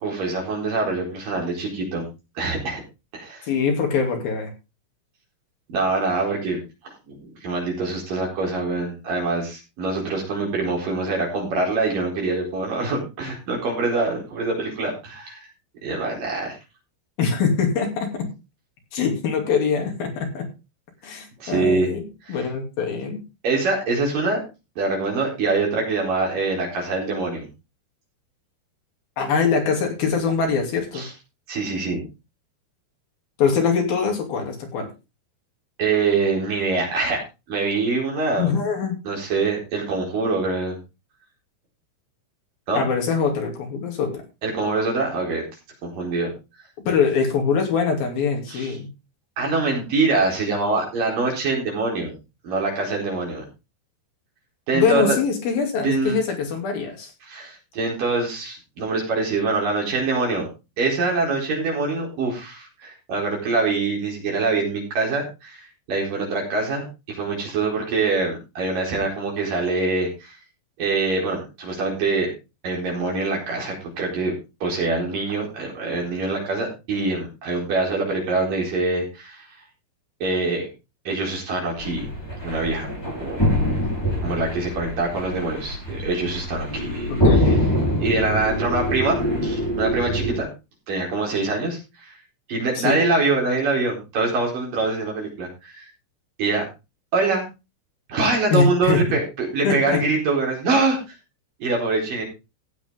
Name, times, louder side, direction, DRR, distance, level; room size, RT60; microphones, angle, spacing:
voice 1, 0.0-2.1 2.4-2.8 3.1-3.5 5.7-15.5 15.8-16.6 21.4-21.9 22.2-22.4 23.4-24.4 24.8-27.5 30.9-31.1 31.5-32.0 35.8-37.2 37.5-38.6 39.1-40.8 42.7-42.9 44.4-45.5 45.8-46.3 48.5-48.7 49.4-52.1 52.4-53.4 54.7-55.2 55.8-56.2 57.2-60.5 60.8-70.3 70.8-72.3 72.6-74.3 74.6-79.5 80.2-80.7 81.1-82.1 82.4-82.9 83.2-83.7 84.2-87.1 88.0-90.5 90.9-92.2 92.5-95.9 96.4-96.6 97.1-97.5 98.1-101.0 101.6-102.2, right 3 dB, 45° right, -1 dB, 5.7 m, -24 dB
voice 2, 3.5-4.5 17.2-18.3 18.9-20.5 21.0-22.0 22.3-23.2 29.2-31.0 33.4-34.9 38.4-39.0 42.7-44.2 46.9-48.9 54.7-57.1 87.2-87.6 92.8-93.0 98.5-99.0 99.6-100.0, left 5 dB, 55° left, 2 dB, 4.2 m, -23 dB
sound 1, 81.8-90.4, equal, 5° left, 4.7 m, -24 dB
16.0 x 8.4 x 3.7 m, 0.28 s
omnidirectional pair, 5.6 m